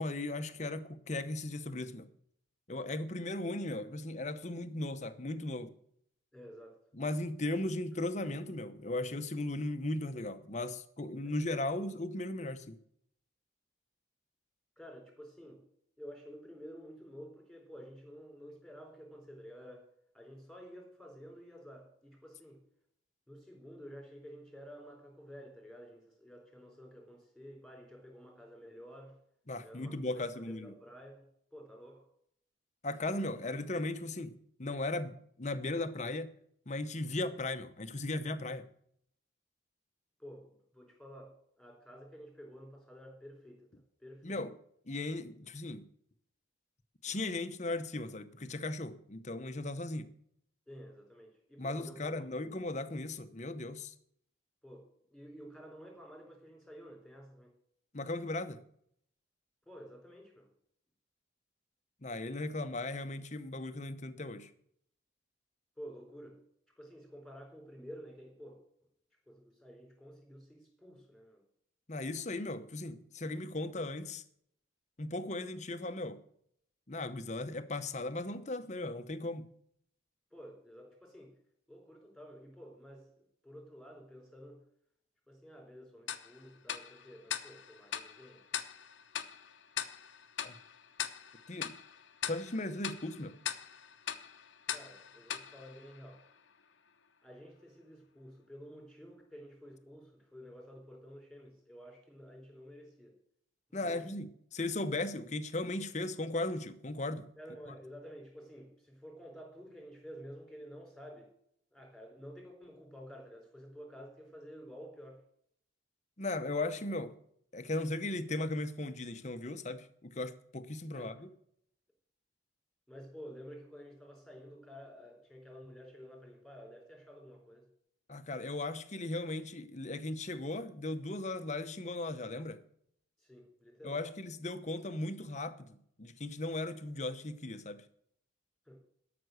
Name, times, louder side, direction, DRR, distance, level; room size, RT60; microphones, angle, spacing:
voice 1, 0.0-2.1 2.7-5.7 6.9-12.7 29.5-30.7 32.8-36.3 36.7-38.7 44.2-44.5 44.9-45.8 47.0-50.1 51.6-53.9 57.9-58.6 62.0-64.5 71.9-74.2 75.0-76.2 76.9-79.4 90.4-90.6 91.5-91.7 92.3-93.4 103.7-107.3 116.2-117.1 117.5-121.3 128.1-132.6 133.8-137.8, left 2 dB, 35° left, 10 dB, 0.9 m, -37 dB
voice 2, 6.3-6.8 8.2-8.3 11.2-11.4 14.8-15.6 16.0-19.9 20.1-22.6 23.3-29.2 29.6-32.1 40.2-43.6 44.0-44.4 50.7-52.3 54.6-57.5 59.7-60.5 65.8-66.4 66.8-68.6 69.3-71.4 80.3-81.3 81.7-84.6 85.3-88.4 94.7-96.2 97.2-103.2 103.7-104.0 107.4-111.3 111.7-115.2 120.9-121.1 122.9-127.7 133.2-134.0 138.7-138.8, equal, ahead, 1 dB, 4.0 m, -51 dB
Tick-tock, 86.1-96.5, left 9 dB, 70° left, 0.9 m, -42 dB
13.0 x 6.1 x 7.9 m, 0.67 s
head